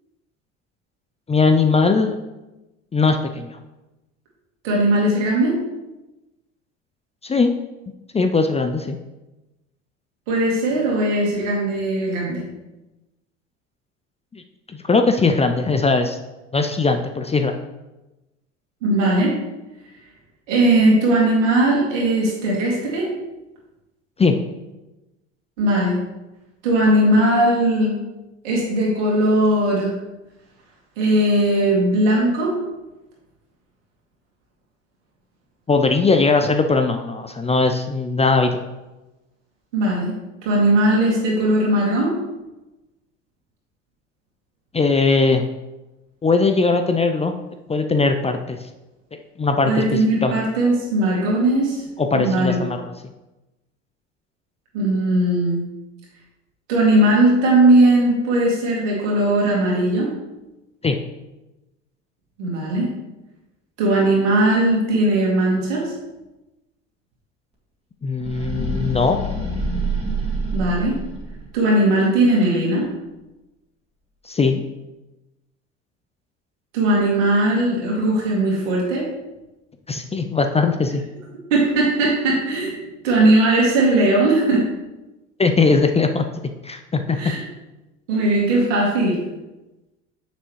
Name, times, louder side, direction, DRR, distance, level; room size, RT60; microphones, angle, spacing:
voice 1, 1.3-2.2 2.9-3.6 7.2-7.5 8.1-9.0 14.3-14.4 14.7-16.2 16.5-17.5 24.2-24.4 35.7-38.6 44.7-45.4 46.2-47.3 47.7-48.6 49.1-50.3 52.0-52.9 60.8-61.0 68.0-69.2 74.3-74.6 79.9-81.0 85.4-86.3 86.6-87.2, left 4 dB, 15° left, 6 dB, 0.5 m, -19 dB
voice 2, 4.6-5.6 10.3-12.5 18.8-19.3 20.5-23.1 25.6-26.0 26.6-28.0 28.4-29.9 31.0-32.5 39.7-40.1 40.4-42.1 49.7-51.8 52.1-52.6 54.7-55.7 56.7-60.1 62.4-62.9 63.8-65.9 70.5-71.0 71.5-72.9 76.7-79.0 81.5-82.8 83.0-84.7 87.1-87.4 88.1-89.2, right 1 dB, 75° right, -3 dB, 2.4 m, -18 dB
sound 1, 68.2-71.5, right 2 dB, 15° right, 2.0 m, -26 dB
7.0 x 6.0 x 3.2 m, 1.0 s
hypercardioid pair, 60°, 36 cm